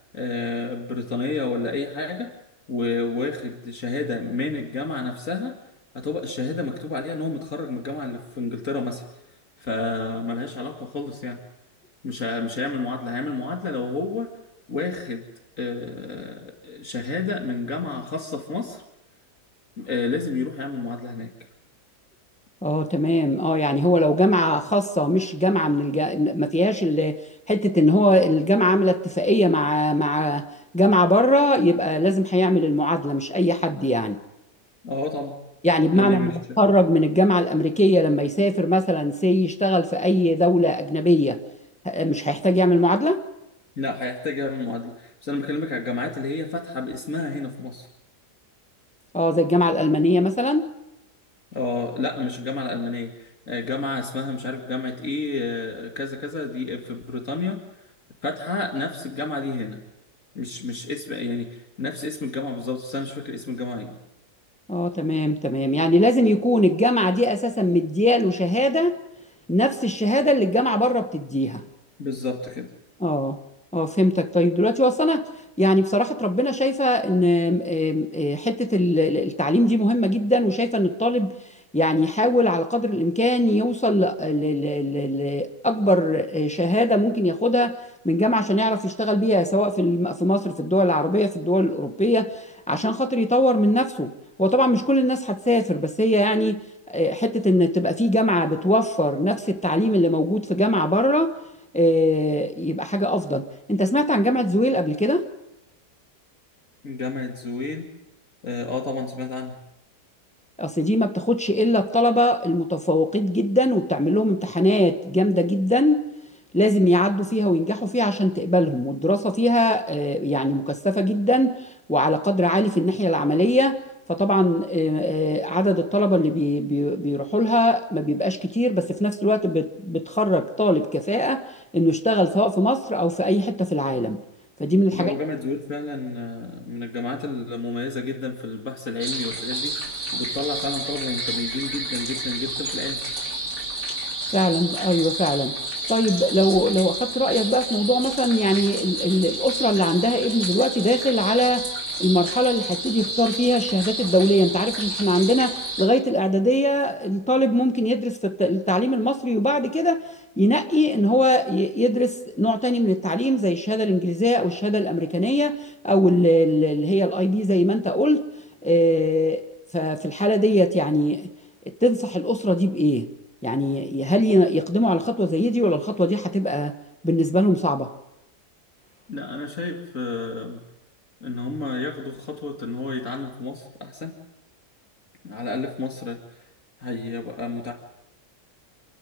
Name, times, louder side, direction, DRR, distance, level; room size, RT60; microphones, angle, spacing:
voice 1, 0.1-2.3 2.7-5.5 5.9-9.0 9.6-11.4 12.0-14.3 14.7-15.3 15.6-18.8 19.8-21.3 34.8-35.4 35.8-36.6 43.8-47.9 51.5-57.6 58.2-59.8 60.3-63.9 72.0-72.7 106.8-107.8 108.4-109.6 134.9-143.0 179.1-180.6 181.2-184.1 185.2-186.2 186.8-187.7, left 3 dB, 50° left, 3 dB, 2.4 m, -30 dB
voice 2, 22.6-27.2 27.5-30.5 30.7-34.2 35.6-41.4 41.8-43.2 49.1-50.7 64.7-69.0 69.5-71.6 73.0-73.4 73.7-75.3 75.6-81.3 81.7-87.8 88.0-96.6 96.9-101.4 101.7-105.3 110.6-116.0 116.5-123.8 124.1-131.5 131.7-134.2 134.6-135.1 144.3-145.6 145.9-151.7 152.0-160.0 160.4-168.3 168.6-169.4 169.7-171.3 171.7-173.1 173.4-176.8 177.0-177.9, left 1 dB, 5° left, 7 dB, 1.2 m, -21 dB
sound 1, 139.0-155.9, right 2 dB, 55° right, 4.0 m, -30 dB
27.0 x 11.5 x 9.6 m, 0.89 s
omnidirectional pair, 1.8 m